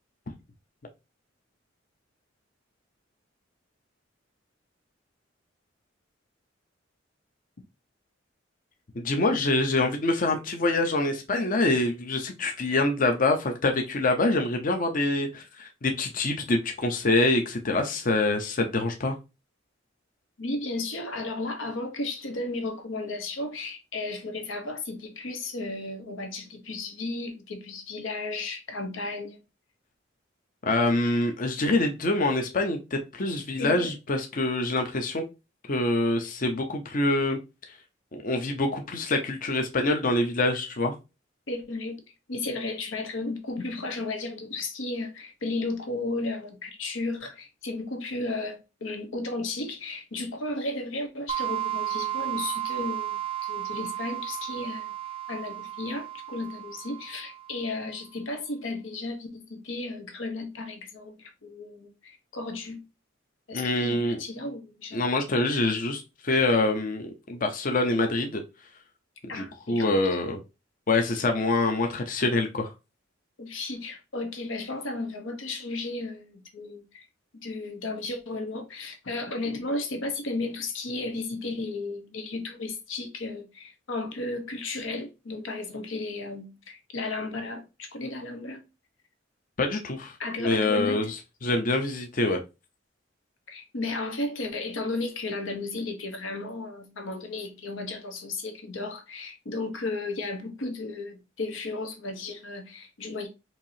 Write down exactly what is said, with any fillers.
Dis-moi, j'ai j'ai envie de me faire un petit voyage en Espagne là, et vu que je sais que tu viens de là-bas, enfin que tu as vécu là-bas, j'aimerais bien avoir des, des petits tips, des petits conseils, et cetera. Ça, ça te dérange pas? Oui, bien sûr. Alors là, avant que je te donne mes recommandations, euh, je voudrais savoir si t'es plus, euh, on va dire, t'es plus ville, t'es plus village, campagne. Euh, je dirais les deux, mais en Espagne, peut-être plus Mhm. village, parce que j'ai l'impression que c'est beaucoup plus... On vit beaucoup plus la culture espagnole dans les villages, tu vois. C'est vrai. Oui, c'est vrai, tu vas être beaucoup plus proche, on va dire, de tout ce qui est euh, les locaux, leur culture. C'est beaucoup plus euh, euh, authentique. Du coup, en vrai de vrai, moi, je te recommande vivement le sud de, de, de l'Espagne, tout ce qui est euh, Andalusia, du coup, l'Andalousie. Et euh, je sais pas si tu as déjà visité euh, Grenade, par exemple, ou euh, Cordoue. Est-ce que tu es déjà Hum, parti là ou non, moi, jamais? je t'avoue, j'ai juste fait euh, Barcelone et Madrid. Du Ah, coup, euh, ouais, c'est ça, moins, moins traditionnel, quoi. oui, ok, bah, je pense que ça va vraiment te changer euh, de, de- d'environnement. Euh, honnêtement, je sais pas si tu aimes bien tout ce qui est visiter les, les lieux touristiques euh, un peu culturels. Donc, par exemple, les, euh, l'Alhambra. Tu connais l'Alhambra? Pas du tout, À, Gre- mais à euh, Grenade? j'aime bien visiter, ouais. Mais en fait, euh, étant donné que l'Andalousie, il était vraiment, euh, à un moment donné, il était, on va dire, dans son siècle d'or. Donc, euh, il y a beaucoup de, d'influences, on va dire, euh, du Moyen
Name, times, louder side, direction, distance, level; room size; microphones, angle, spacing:
voice 1, 8.9-19.2 30.6-35.2 35.7-37.4 38.1-40.9 63.5-64.2 64.9-68.4 69.3-70.4 70.9-72.7 89.6-91.2 91.4-92.4, left 2 dB, 45° left, 0.7 m, -25 dB
voice 2, 20.4-29.4 33.6-33.9 41.5-42.0 42.3-54.9 55.3-62.9 63.5-65.1 66.3-66.5 69.3-70.2 73.4-77.1 77.3-88.6 90.2-91.1 93.5-103.3, left 2 dB, 80° left, 1.0 m, -34 dB
sound 1, 51.3-57.8, right 12 dB, 30° right, 0.3 m, -33 dB
4.6 x 2.7 x 2.7 m
head